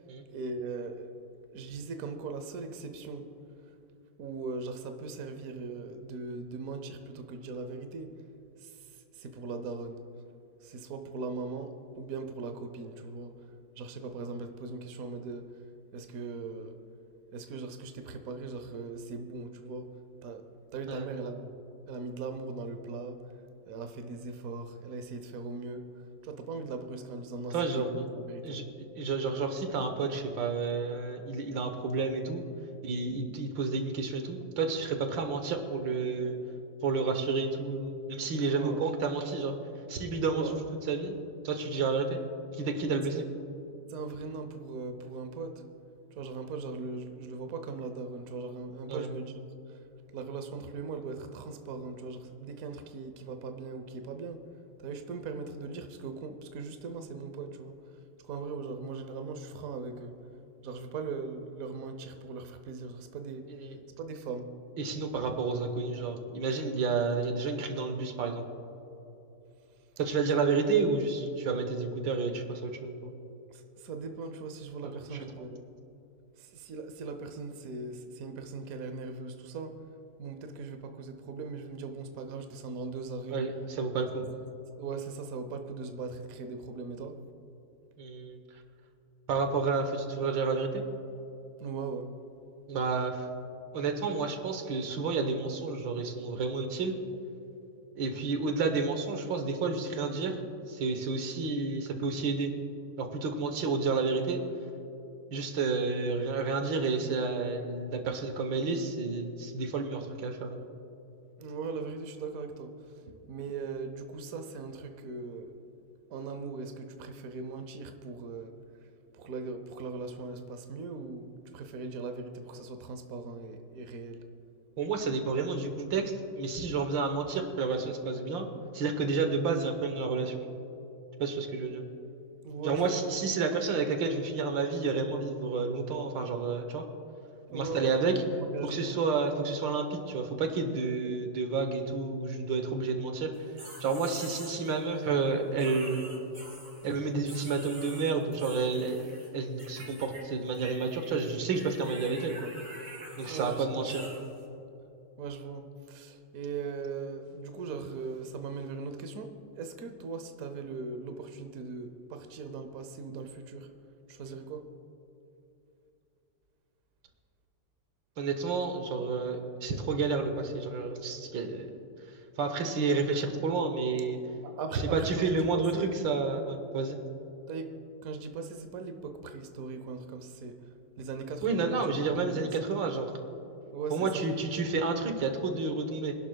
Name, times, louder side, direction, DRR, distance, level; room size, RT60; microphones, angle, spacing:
voice 1, 0.3-1.3 1.5-3.3 4.2-8.2 8.6-8.8 9.1-10.0 10.6-13.3 13.8-15.5 15.9-16.8 17.3-19.9 20.2-21.5 21.9-23.2 23.7-25.9 26.2-28.6 38.3-38.8 40.2-40.6 43.1-43.2 43.9-45.6 46.1-49.8 50.1-54.4 54.8-57.8 58.2-60.1 60.6-63.5 64.0-64.6 73.5-75.6 76.4-79.8 80.2-83.4 84.8-87.2 91.6-92.1 111.4-112.9 113.3-115.5 116.1-118.5 119.1-124.3 132.4-133.1 137.5-139.0 153.2-154.3 155.2-163.7 164.1-164.7 174.4-175.9 177.5-182.5 183.7-184.3, right 4 dB, 60° right, 7 dB, 1.1 m, -39 dB
voice 2, 27.5-28.0 28.4-32.4 32.8-36.3 36.8-39.5 39.9-40.5 40.9-41.1 41.4-42.2 42.5-43.2 48.9-49.1 63.6-63.8 64.8-68.5 70.0-73.1 74.8-75.0 75.4-75.5 83.3-84.3 88.0-88.4 89.3-90.8 92.7-93.3 93.7-97.0 98.0-100.4 100.7-102.5 103.0-104.4 105.3-110.6 124.8-128.5 128.7-130.6 131.2-131.8 132.6-136.8 137.5-138.1 138.6-143.3 143.8-146.1 146.8-149.0 149.3-152.5 153.2-154.0 164.3-164.4 168.2-171.7 172.4-174.2 174.7-177.0 181.4-183.1 183.9-186.1, right 4 dB, 85° right, 6 dB, 1.8 m, -30 dB
sound 1, 143.3-144.8 145.6-147.0 147.2-149.3 149.6-150.2 150.5-154.4, right 2 dB, 40° right, 3.4 m, -47 dB
25.0 x 11.5 x 2.3 m, 2.9 s
omnidirectional pair, 2.0 m